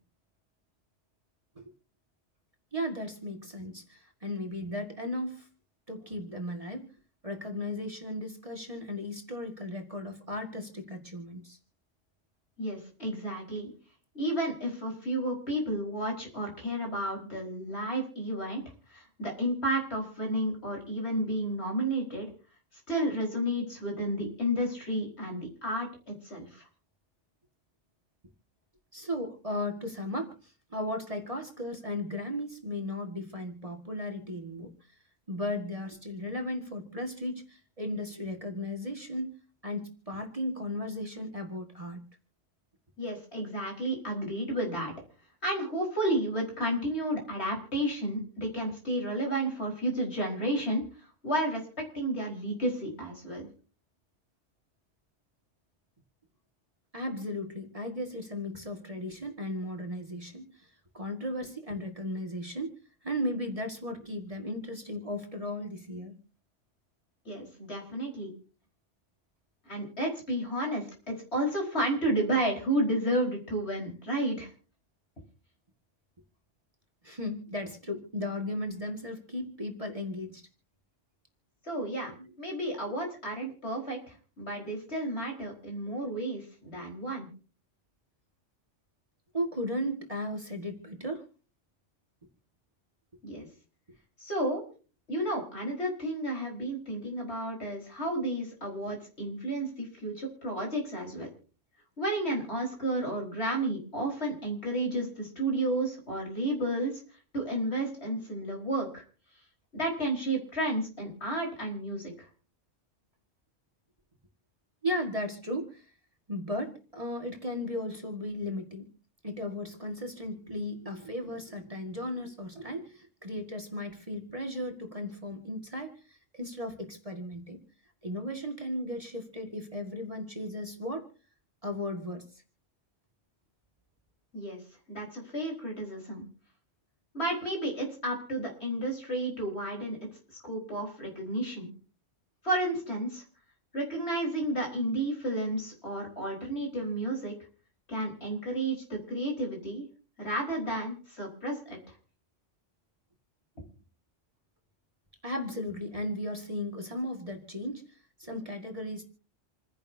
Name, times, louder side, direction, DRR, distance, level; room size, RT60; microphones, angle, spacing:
voice 1, 2.7-5.5 5.9-6.9 7.2-11.6 28.9-34.7 35.3-39.4 39.6-42.0 56.9-60.7 60.9-66.1 77.0-80.4 82.2-82.3 82.8-82.9 89.3-91.3 114.8-115.9 116.3-118.9 119.2-127.6 128.0-131.1 131.6-132.2 155.2-159.0, left 1 dB, 30° right, 2 dB, 2.0 m, -36 dB
voice 2, 12.6-13.7 14.1-18.6 18.9-22.3 22.9-26.6 43.0-44.9 45.4-50.8 51.2-53.5 67.2-68.3 69.6-74.5 81.6-87.3 93.2-93.5 94.2-94.6 95.1-101.3 102.0-107.0 107.3-109.0 109.7-112.1 134.3-134.6 134.9-136.3 137.1-140.0 140.4-141.7 142.4-143.2 143.7-147.3 147.9-149.9 150.2-151.8, right 1 dB, 60° left, 0 dB, 5.0 m, -32 dB
28.0 x 10.5 x 2.8 m, 0.38 s
omnidirectional pair, 1.3 m